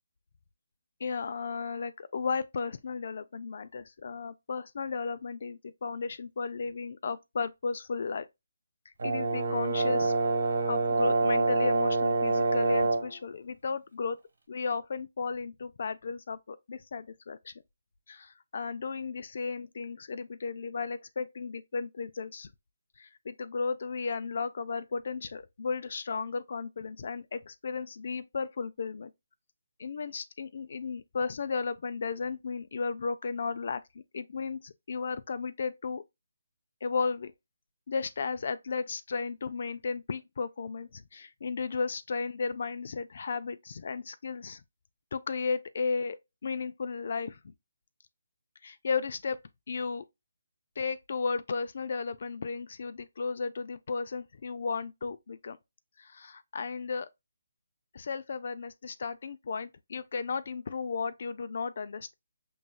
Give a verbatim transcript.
Yeah, uh, like why personal development matters. Uh, personal development is the foundation for living a purposeful life. It is the conscious of growth mentally, emotionally, physically, and spiritually. Without growth, we often fall into patterns of dissatisfaction, uh, doing the same things repeatedly while expecting different results. With growth, we unlock our potential, build stronger confidence, and experience deeper fulfillment. Investing in personal development doesn't mean you are broken or lacking. It means you are committed to evolving. Just as athletes train to maintain peak performance, individuals train their mindset, habits, and skills to create a meaningful life. Every step you take toward personal development brings you the closer to the person you want to become. And uh, self awareness, the starting point. You cannot improve what you do not understand.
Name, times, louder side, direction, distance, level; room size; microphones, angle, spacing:
voice 1, 1.0-8.3 9.0-10.1 10.7-14.2 14.5-17.5 18.1-22.5 23.0-29.1 29.8-36.0 36.8-37.3 37.9-44.6 45.1-47.4 48.6-49.4 49.7-50.0 50.8-55.6 56.0-57.1 57.9-62.1, left 5 dB, 50° left, 0.4 m, -34 dB
Brass instrument, 9.0-13.2, right 3 dB, 75° right, 1.2 m, -26 dB
5.5 x 3.0 x 2.2 m
hypercardioid pair, 165°, 0 cm